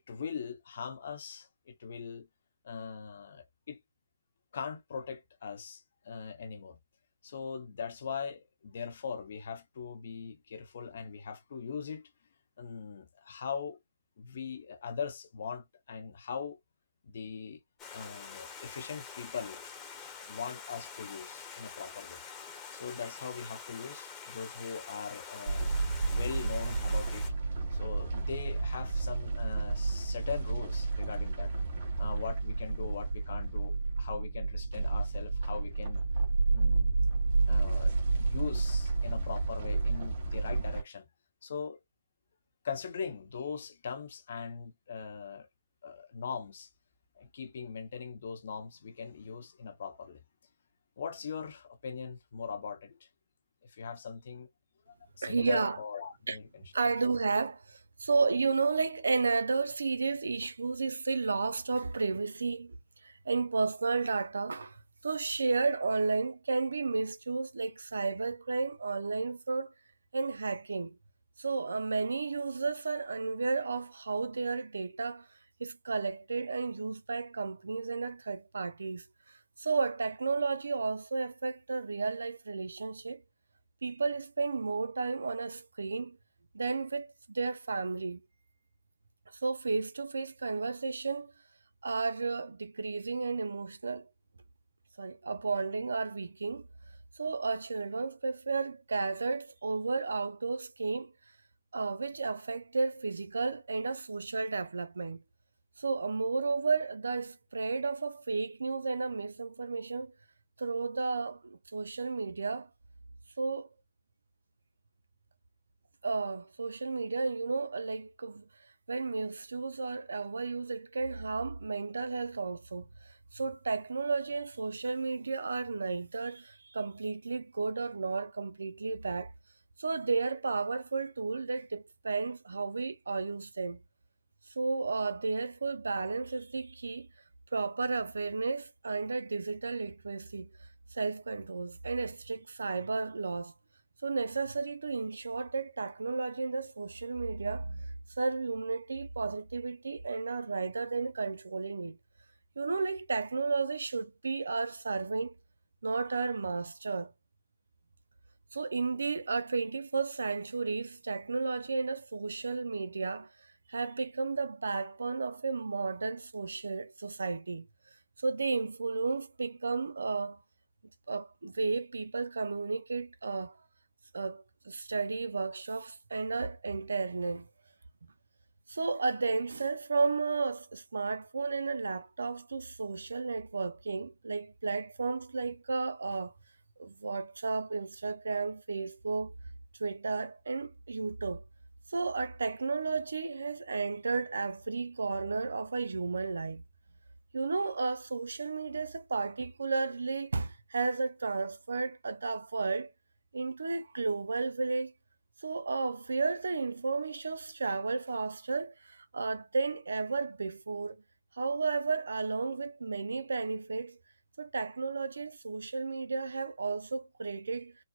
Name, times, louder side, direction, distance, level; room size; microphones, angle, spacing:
voice 1, 0.0-2.3 2.6-3.8 4.5-6.8 7.2-12.1 12.6-13.8 14.2-16.6 17.0-17.6 17.9-19.6 20.3-22.2 22.7-25.7 26.1-27.3 27.7-31.5 32.0-36.1 36.5-37.0 37.5-41.1 41.4-41.8 42.6-45.5 45.8-46.7 47.1-50.2 51.0-53.1 53.6-54.5 54.9-56.6, left 6 dB, 60° left, 0.9 m, -40 dB
Stream, 17.8-27.3, left 6 dB, 15° left, 1.0 m, -46 dB
sound 1, 25.5-40.8, right 3 dB, 55° right, 1.9 m, -30 dB
voice 2, 55.2-55.8 56.3-56.4 56.7-62.8 63.0-69.7 70.1-70.9 71.4-75.3 75.6-79.0 79.6-83.2 83.8-86.2 86.5-88.2 89.4-91.3 91.8-94.1 95.0-96.7 97.2-101.1 101.7-105.2 105.8-110.1 110.6-112.7 113.4-113.7 116.0-118.5 118.9-129.3 129.8-133.8 134.6-137.1 137.5-140.5 140.9-143.5 144.0-147.9 148.2-152.0 152.6-155.3 155.8-157.1 158.5-163.3 163.7-167.7 168.2-170.4 171.1-173.6 174.1-177.5 178.7-186.3 186.8-189.3 189.8-191.4 191.9-196.6 197.3-202.9 203.3-204.9 205.4-211.0 211.4-214.0 214.4-217.8, right 4 dB, 85° right, 0.5 m, -33 dB
4.0 x 2.1 x 2.4 m
hypercardioid pair, 150°, 0 cm